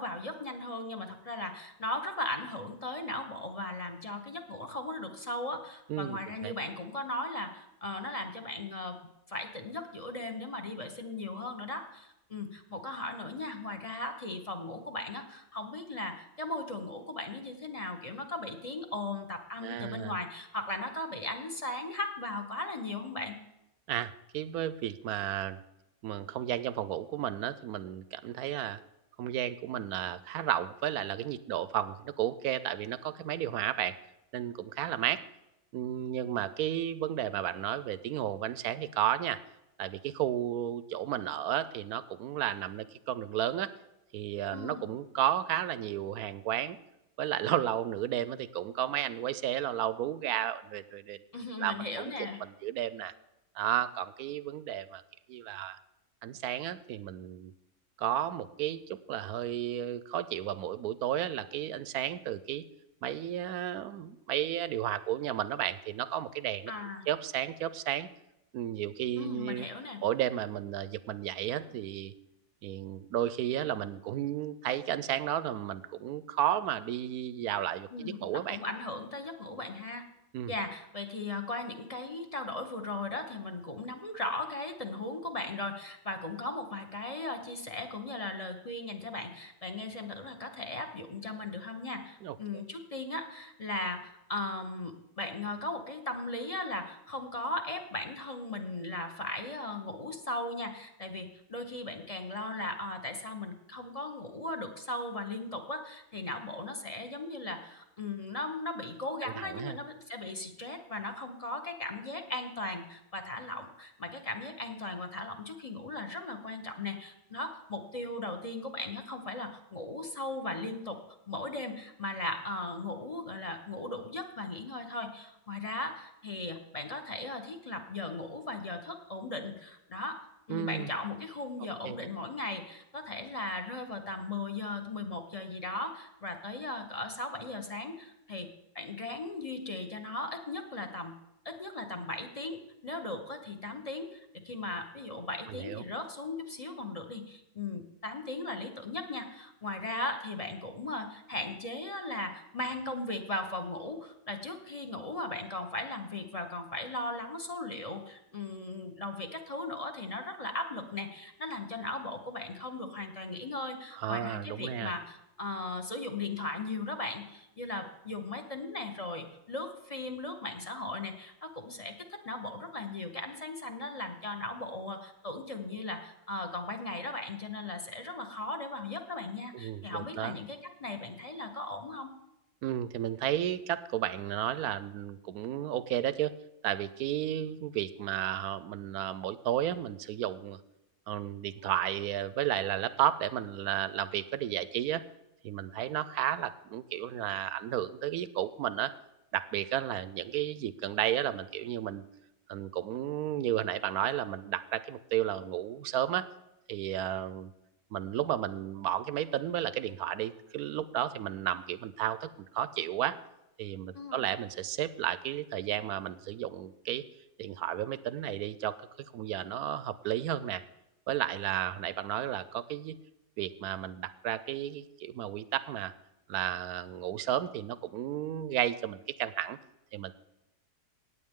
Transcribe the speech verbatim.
vào giấc nhanh hơn, nhưng mà thật ra là nó rất là ảnh hưởng tới não bộ và làm cho cái giấc ngủ nó không có được sâu á. Và Ừm, ngoài chính ra xác. như bạn cũng có nói là, ờ, nó làm cho bạn, ờ, phải tỉnh giấc giữa đêm để mà đi vệ sinh nhiều hơn nữa đó. Ừm, một câu hỏi nữa nha, ngoài ra á thì phòng ngủ của bạn á, hổng biết là cái môi trường ngủ của bạn nó như thế nào? Kiểu, nó có bị tiếng ồn, tạp âm từ bên À. ngoài hoặc là nó có bị ánh sáng hắt vào quá là nhiều hông bạn? À, cái với việc mà mà không gian trong phòng ngủ của mình á, thì mình cảm thấy là không gian của mình là khá rộng, với lại là cái nhiệt độ phòng nó cũng ô kê, tại vì nó có cái máy điều hòa á bạn, nên cũng khá là mát. Ừm, nhưng mà cái vấn đề mà bạn nói về tiếng ồn và ánh sáng thì có nha, tại vì cái khu chỗ mình ở á, thì nó cũng là nằm nơi cái con đường lớn á, thì, ờ, nó Ừm. cũng có khá là nhiều hàng quán, với lại lâu lâu nửa đêm á, thì cũng có mấy anh quái xế lâu lâu rú ga rền, rền, rền Ừm, là mình mình hiểu cũng giật nè. mình giữa đêm nè. Đó, còn cái vấn đề mà, kiểu như là, ánh sáng á, thì mình có một cái chút là hơi khó chịu vào mỗi buổi tối á, là cái ánh sáng từ cái máy á máy điều hòa của nhà mình á bạn, thì nó có một cái đèn nó cứ À. chớp sáng, chớp sáng. Ừm, nhiều khi Ừm, mình hiểu nè. mỗi đêm mà mình, ờ, giật mình dậy á, thì thì đôi khi á, là mình cũng thấy cái ánh sáng đó là mình cũng khó mà đi vào lại được cái giấc Ừm, ngủ á nó bạn. cũng ảnh hưởng tới giấc ngủ bạn ha. Ừm. Chà, vậy thì, ờ, qua những cái trao đổi vừa rồi đó thì mình cũng nắm rõ cái tình huống của bạn rồi, và cũng có một vài cái, ơ, chia sẻ cũng như là lời khuyên dành cho bạn. Bạn nghe xem thử là có thể áp dụng cho mình được hông nha. Ô Ừm, kê. trước tiên á là, ờm, bạn, ờ, có một cái tâm lý á là không có ép bản thân mình là phải, ờ, ngủ sâu nha. Tại vì đôi khi bạn càng lo là, ờ, tại sao mình không có ngủ được sâu và liên tục á, thì não bộ nó sẽ giống như là, ừm, nó nó bị cố Căng gắng á, thẳng giống như nó ha. sẽ bị stress và nó không có cái cảm giác an toàn và thả lỏng. Mà cái cảm giác an toàn và thả lỏng trước khi ngủ là rất là quan trọng nè. Đó, mục tiêu đầu tiên của bạn á không phải là ngủ sâu và liên tục mỗi đêm, mà là, ờ, ngủ, gọi là, ngủ đủ giấc và nghỉ ngơi thôi. Ngoài ra á, thì bạn có thể, ờ, thiết lập giờ ngủ và giờ thức ổn định. Đó, ừm, bạn Ừm, chọn một cái khung ô giờ ổn kê. định mỗi ngày, có thể là rơi vào tầm mười giờ, mười một giờ gì đó và tới, ơ, cỡ sáu bảy giờ sáng, thì bạn ráng duy trì cho nó ít nhất là tầm ít nhất là tầm bảy tiếng, nếu được á thì tám tiếng. Thì khi mà ví dụ bảy Mình tiếng thì hiểu. rớt xuống chút xíu còn được đi, ừm, tám tiếng là lý tưởng nhất nha. Ngoài ra á, thì bạn cũng, ơ, hạn chế á là mang công việc vào phòng ngủ, là trước khi ngủ mà bạn còn phải làm việc và còn phải lo lắng số liệu, ừm, đầu việc các thứ nữa thì nó rất là áp lực nè, nó làm cho não bộ của bạn không được hoàn toàn nghỉ ngơi. Ngoài ra Ờ, cái đúng việc mà, ha. ờ, sử dụng điện thoại nhiều đó bạn, như là dùng máy tính nè, rồi lướt phim, lướt mạng xã hội nè, nó cũng sẽ kích thích não bộ rất là nhiều. Cái ánh sáng xanh á làm cho não bộ, ờ, tưởng chừng như là, ờ, còn ban ngày đó bạn, cho nên là sẽ rất là khó để vào giấc đó bạn nha. Ừm, Thì hổng được biết là đó. những cái cách này bạn thấy là có ổn hông? Ừm, thì mình thấy cách của bạn nói là, ừm, cũng ô kê đó chứ. Tại vì cái việc mà mình, ờ, mỗi tối á, mình sử dụng, ờ, điện thoại, ờ, với lại là laptop để mình là làm việc với đi giải trí á, thì mình thấy nó khá là cũng, kiểu là, ảnh hưởng tới cái giấc ngủ của mình á. Đặc biệt á là những cái dịp gần đây á là mình, kiểu như, mình mình cũng như hồi nãy bạn nói là mình đặt ra cái mục tiêu là ngủ sớm á, thì, ờ, mình lúc mà mình bỏ cái máy tính với lại cái điện thoại đi, cái lúc đó thì mình nằm, kiểu, mình thao thức, mình khó chịu quá, thì mình có Ừm. lẽ mình sẽ xếp lại cái thời gian mà mình sử dụng cái điện thoại với máy tính này đi cho cái cái khung giờ nó hợp lý hơn nè. Với lại là hồi nãy bạn nói là có cái việc mà mình đặt ra cái cái, kiểu, mà quy tắc mà là ngủ sớm thì nó cũng gây cho mình cái căng thẳng, thì mình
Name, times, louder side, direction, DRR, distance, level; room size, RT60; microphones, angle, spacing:
voice 1, 0.0-9.0 9.3-23.4 44.5-44.8 51.3-52.4 66.7-67.1 69.2-70.0 77.9-80.0 80.5-121.0 121.3-130.2 130.5-138.5 138.7-141.1 141.4-182.1 213.9-214.2, left 2 dB, 25° left, 5 dB, 0.9 m, -37 dB
voice 2, 5.9-6.5 19.6-20.1 23.9-25.6 26.0-28.8 29.2-34.0 34.3-35.2 35.7-39.4 39.8-43.7 44.1-46.8 47.2-51.2 51.6-52.1 52.4-53.1 53.5-55.0 55.3-55.8 56.2-57.5 58.0-62.7 63.0-66.7 67.1-68.1 68.5-69.7 70.0-72.1 72.6-78.6 80.3-80.5 92.2-92.4 109.2-109.8 130.5-130.9 131.8-132.0 145.5-145.8 163.9-164.9 179.5-180.3 182.6-186.4 186.6-190.6 191.1-195.1 195.4-198.9 199.3-202.0 202.5-206.3 206.7-207.5 207.9-213.2 213.6-217.0 217.4-218.8 219.1-220.6 221.1-223.0 223.4-225.9 226.3-229.6 229.9-230.2, right 12 dB, 75° right, 16 dB, 1.1 m, -33 dB
18.0 x 8.5 x 3.7 m, 0.91 s
omnidirectional pair, 1.7 m